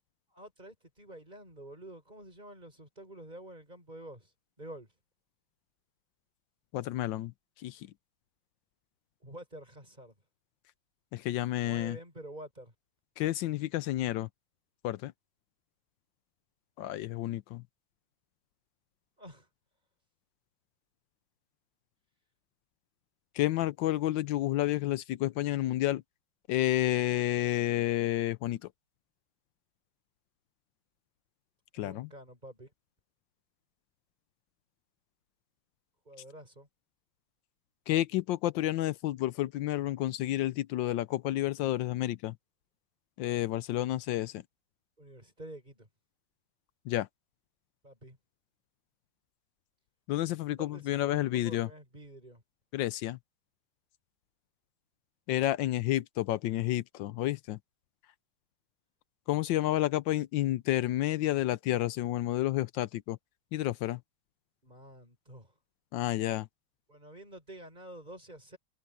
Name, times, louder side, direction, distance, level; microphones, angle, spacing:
voice 1, 0.3-4.3 4.6-4.9 9.2-10.1 11.6-12.7 19.2-19.5 31.8-32.7 36.0-36.7 45.0-45.9 47.8-48.2 50.6-52.4 64.6-65.5 66.9-68.6, right 1 dB, 20° right, 6.9 m, -48 dB
voice 2, 6.7-7.3 7.6-7.8 11.1-12.0 13.2-14.3 14.8-15.1 16.8-17.6 23.4-26.0 26.5-28.6 31.8-32.1 37.9-42.3 43.2-44.4 46.9-47.1 50.1-51.7 52.7-53.2 55.3-57.6 59.3-63.2 63.5-64.0 65.9-66.5, left 14 dB, 75° left, 1.2 m, -30 dB
omnidirectional pair, 2.2 m